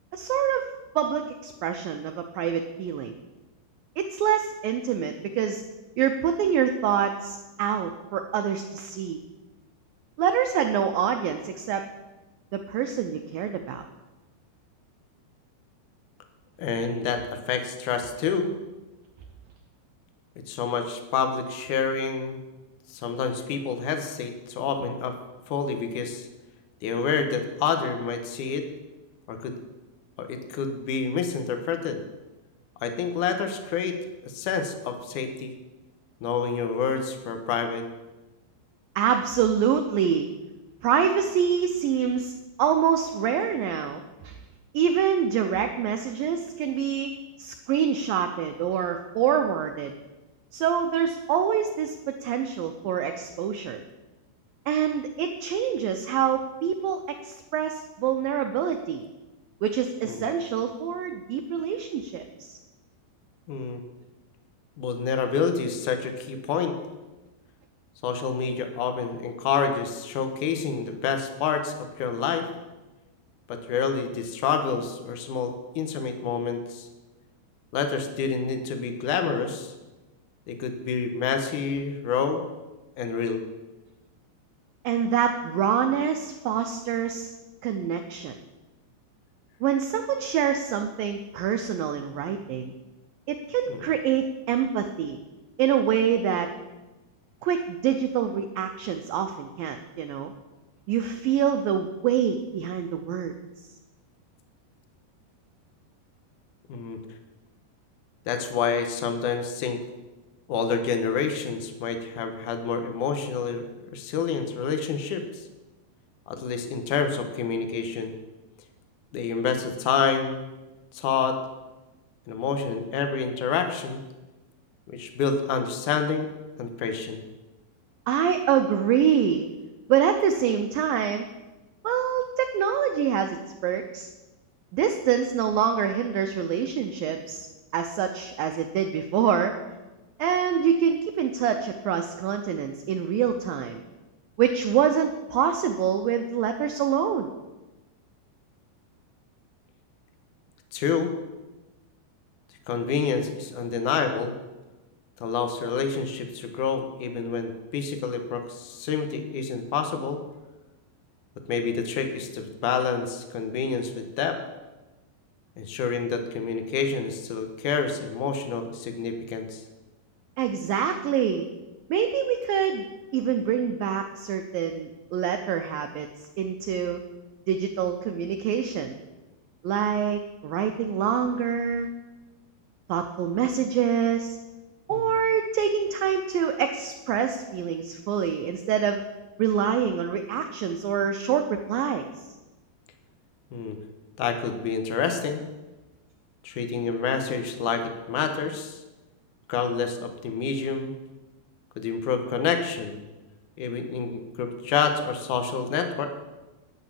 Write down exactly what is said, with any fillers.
A sort of public expression of a private feeling. It's less intimate because you're putting your thoughts out for others to see. Letters had no audience except the person you cared about. And that affects trust too. With so much public sharing, sometimes people hesitate to open up fully because they're aware that others might see it or could or it could be misinterpreted. I think letters create a sense of safety, knowing your words were private. Absolutely. Privacy seems almost rare now. Even direct messages can be screenshotted or forwarded. So there's always this potential for exposure. And it changes how people express vulnerability, which is essential for deep relationships. Hmm. Vulnerability is such a key point. Social media often encourages showcasing the best parts of your life, but rarely the struggles or small intimate moments. Letters didn't need to be glamorous, they could be messy, raw, and real. And that rawness fosters connection. When someone shares something personal in writing, it can create empathy in a way that quick digital reactions often can't, you know? You feel the weight behind the words. Mm, That's why I sometimes think older generations might have had more emotionally resilient relationships, at least in terms of communication. They invested time, thought, and emotion in every interaction, which built understanding and patience. I agree. But at the same time, well, technology has its perks. Distance no longer hinders relationships as such as it did before, and you can keep in touch across continents in real time, which wasn't possible with letters alone. Two, the convenience is undeniable. It allows relationships to grow even when physical proximity isn't possible. But maybe the trick is to balance convenience with depth, ensuring that communication still carries emotional significance. Exactly. Maybe we could even bring back certain letter habits into digital communication, like writing longer, thoughtful messages, or taking time to express feelings fully instead of relying on reactions or short replies. Hmm, that could be interesting. Treating a message like it matters, regardless of the medium, could improve connection, even in group chats or social network.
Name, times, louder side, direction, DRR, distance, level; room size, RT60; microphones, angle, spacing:
voice 1, 0.1-0.6 1.0-3.2 4.0-5.6 6.0-9.2 10.2-11.8 12.5-13.8 39.0-40.3 40.8-42.3 42.6-44.4 44.7-47.1 47.4-50.0 50.5-53.8 54.7-59.1 59.6-62.6 84.8-87.3 87.6-88.4 89.6-92.7 93.3-95.2 95.6-96.5 97.4-100.3 100.9-103.3 128.1-129.5 129.9-131.3 131.8-134.1 134.7-137.5 137.7-139.5 140.2-143.8 144.4-147.3 170.4-171.5 171.9-172.9 173.1-176.1 176.4-177.0 177.5-178.9 179.6-181.9 182.9-184.4 184.9-189.0 189.4-192.1, right 8 dB, 85° right, 6 dB, 2.0 m, -26 dB
voice 2, 16.6-18.5 20.5-22.4 22.9-25.2 25.5-26.3 26.8-28.7 29.3-29.5 30.2-32.0 32.8-35.5 36.2-37.8 60.0-60.3 63.5-63.8 64.8-66.7 68.0-72.5 73.5-76.9 77.7-79.7 80.5-82.4 83.0-83.4 93.7-93.8 106.7-107.0 108.3-109.8 110.5-113.6 113.9-115.4 116.3-118.1 119.1-120.4 120.9-121.4 122.3-124.0 124.9-126.3 126.6-127.2 150.7-151.1 152.7-154.4 155.2-160.2 161.5-164.4 165.6-169.6 184.9-185.1 193.5-193.8 194.2-195.4 196.4-198.8 199.5-201.0 201.8-203.0 203.6-206.1, left 6 dB, 65° left, 7 dB, 2.1 m, -28 dB
11.0 x 9.3 x 7.4 m, 1.1 s
omnidirectional pair, 5.0 m